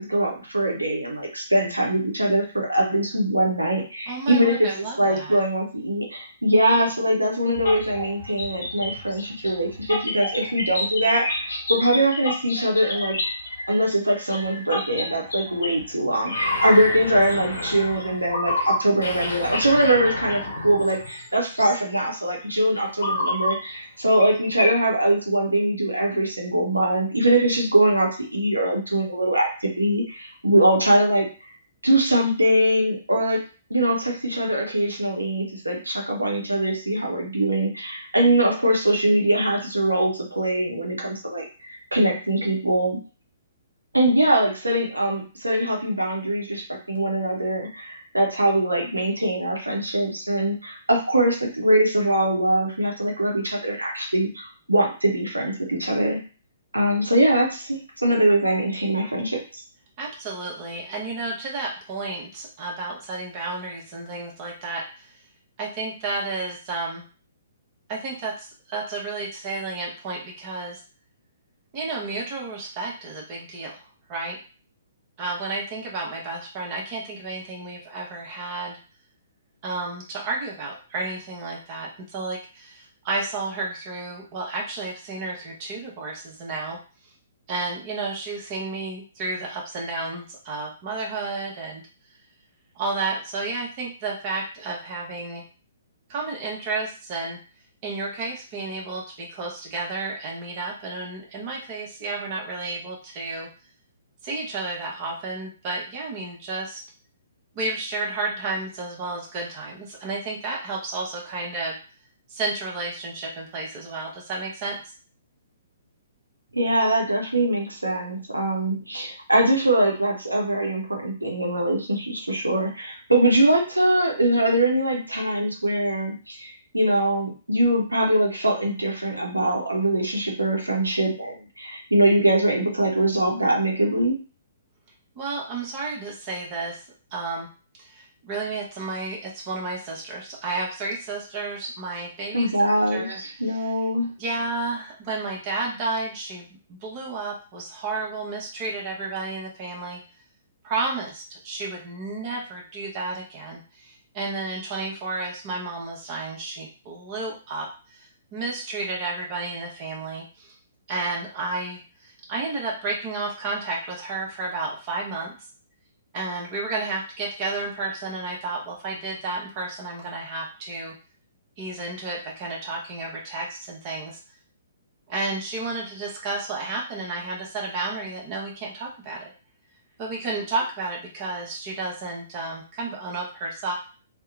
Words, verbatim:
go out for a date and like spend time with each other for at least one night, Oh my even if word, I it's love like that. going out to eat. Yeah, so like that's one of the ways I maintain like my friendships and relationships because if we don't do that, we're probably not gonna see each other in like unless it's like someone's birthday and that's like way too long. Our birthdays are in like June and then like October, November. Like October, November is kind of cool, but like that's far from now. So like June, October, November. So like we try to have at least one thing we do every single month, even if it's just going out to eat or like doing a little activity. We all try to like do something or like you know text each other occasionally, just like check up on each other, see how we're doing. And you know of course social media has its role to play when it comes to like connecting people. And yeah, like setting um setting healthy boundaries, respecting one another. That's how we like maintain our friendships. And of course, like the greatest of all love, we have to like love each other and actually want to be friends with each other. Um, so yeah, that's, that's one of the ways I maintain my friendships. Absolutely. And you know, to that point about setting boundaries and things like that, I think that is um I think that's that's a really salient point because, you know, mutual respect is a big deal, right? Uh, when I think about my best friend, I can't think of anything we've ever had um, to argue about or anything like that. And so, like, I saw her through, well, actually, I've seen her through two divorces now. And, you know, she's seen me through the ups and downs of motherhood and all that. So, yeah, I think the fact of having common interests and, in your case, being able to be close together and meet up. And in, in my case, yeah, we're not really able to see each other that often. But yeah, I mean, just we've shared hard times as well as good times. And I think that helps also kind of cinch a relationship in place as well. Does that make sense? Yeah, that definitely makes sense. Um, I do feel like that's a very important thing in relationships for sure. But would you like to, is there, are there any like times where, you know, you probably like felt indifferent about a relationship or a friendship and, you know, you guys were able to like resolve that amicably? Well, I'm sorry to say this. Um, really, it's my it's one of my sisters. I have three sisters. My Oh baby gosh, sister, no. yeah, when my dad died, she blew up, was horrible, mistreated everybody in the family. Promised she would never do that again. And then in twenty-four, as my mom was dying, she blew up, mistreated everybody in the family. And I I ended up breaking off contact with her for about five months. And we were going to have to get together in person. And I thought, well, if I did that in person, I'm going to have to ease into it by kind of talking over texts and things. And she wanted to discuss what happened. And I had to set a boundary that no, we can't talk about it. But we couldn't talk about it because she doesn't um, kind of own up her side.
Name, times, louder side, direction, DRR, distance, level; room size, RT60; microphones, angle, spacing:
voice 1, 0.0-4.7 5.0-13.2 13.7-31.3 31.8-33.4 33.7-43.0 43.9-56.2 56.7-59.6 116.5-134.2 142.3-144.1, right 1 dB, 90° right, 0 dB, 0.6 m, -22 dB
voice 2, 4.1-5.4 60.0-65.2 65.6-67.0 67.9-70.8 71.7-73.8 74.1-74.4 75.2-78.8 79.6-86.8 87.5-91.8 92.7-95.4 96.1-97.4 97.8-103.5 104.2-106.8 107.5-111.8 112.3-114.9 135.1-136.8 137.1-137.5 137.8-143.2 144.2-150.0 150.6-160.5 160.9-165.4 166.1-170.9 171.6-174.2 175.1-179.3 180.0-183.7, right 3 dB, 35° right, -1 dB, 0.9 m, -31 dB
sound 1, 7.5-13.7 14.3-15.9 16.2-21.8 22.8-23.6 24.2-24.3 24.6-24.7, left 1 dB, 70° left, 0.7 m, -29 dB
2.7 x 2.1 x 2.4 m, 0.36 s
figure-of-eight pair, 125°, 0 cm